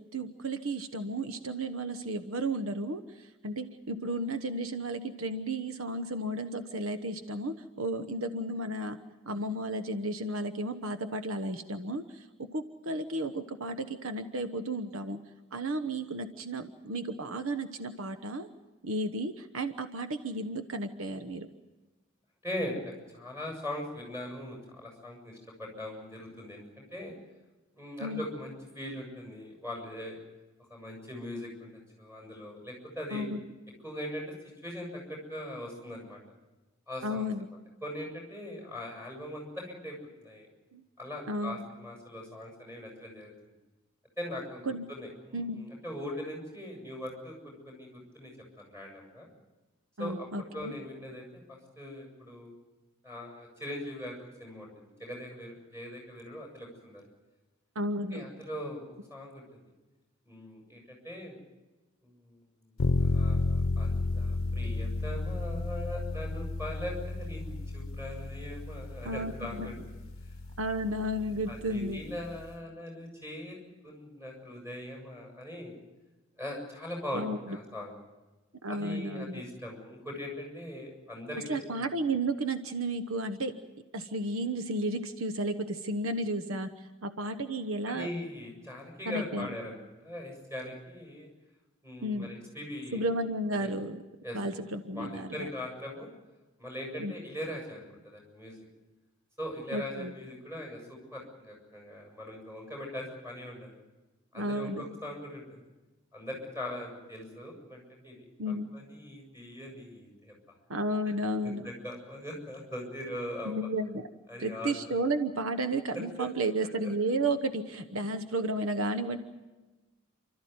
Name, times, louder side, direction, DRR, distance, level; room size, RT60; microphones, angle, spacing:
voice 1, 0.0-9.0 9.3-15.2 15.5-18.5 18.8-21.5 28.0-28.3 33.1-33.4 37.0-37.5 40.7-40.8 41.3-41.7 44.7-44.8 45.3-45.7 50.0-50.7 57.7-58.2 69.0-69.7 70.6-72.0 77.1-77.6 78.6-79.4 81.5-83.5 83.9-86.7 87.0-88.1 89.1-89.5 92.0-92.3 92.9-94.0 94.3-95.5 97.0-97.2 99.7-100.1 104.3-104.9 108.4-108.7 110.7-111.7 113.5-114.1 114.4-119.2, right 1 dB, 80° right, 9 dB, 1.1 m, -33 dB
voice 2, 22.4-27.1 27.7-30.2 30.7-31.7 32.0-33.3 33.8-34.3 34.6-36.2 36.9-37.3 37.8-40.5 41.0-43.3 44.2-44.6 44.9-48.3 48.6-49.3 50.0-50.3 50.5-52.5 53.0-57.0 58.1-59.6 60.2-61.4 62.0-70.0 71.5-73.6 73.8-75.8 76.4-77.9 78.7-81.9 87.8-89.8 90.0-91.3 91.8-93.0 93.6-93.7 94.2-94.4 94.9-96.1 96.6-98.6 99.4-103.8 104.3-105.6 106.1-110.3 111.4-113.5 114.3-115.0 116.2-116.3, left 1 dB, 10° right, 0 dB, 7.6 m, -41 dB
sound 1, 62.8-72.5, left 2 dB, 85° left, 0.8 m, -32 dB
29.5 x 13.5 x 9.4 m, 1.1 s
head